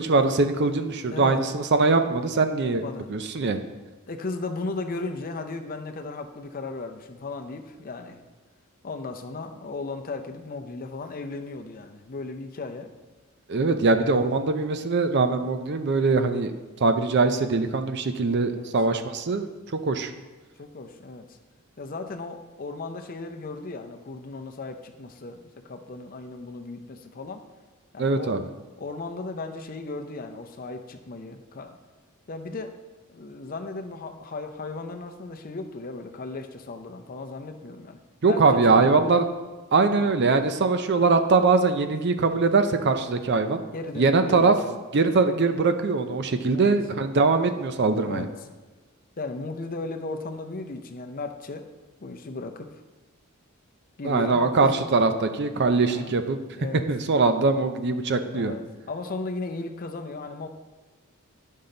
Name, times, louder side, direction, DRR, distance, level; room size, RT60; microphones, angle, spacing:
voice 1, 0.0-2.8 3.1-3.6 13.5-16.5 16.8-19.5 19.8-20.1 28.0-28.4 38.2-39.2 39.7-43.6 44.0-44.5 44.9-48.3 54.0-56.4 56.9-58.5, right 3 dB, 50° right, 8 dB, 0.5 m, -22 dB
voice 2, 1.1-1.4 2.6-3.1 4.1-8.2 8.8-12.9 18.5-18.7 20.6-21.4 21.8-27.4 27.9-28.4 28.8-31.8 32.3-32.7 33.1-39.0 39.9-40.1 43.7-44.8 46.5-46.8 48.0-48.3 49.2-51.7 52.0-52.8 54.0-54.8 55.8-56.1 56.5-56.9 58.3-60.5, left 3 dB, 40° left, 6 dB, 0.6 m, -36 dB
10.5 x 5.5 x 3.9 m, 1.2 s
head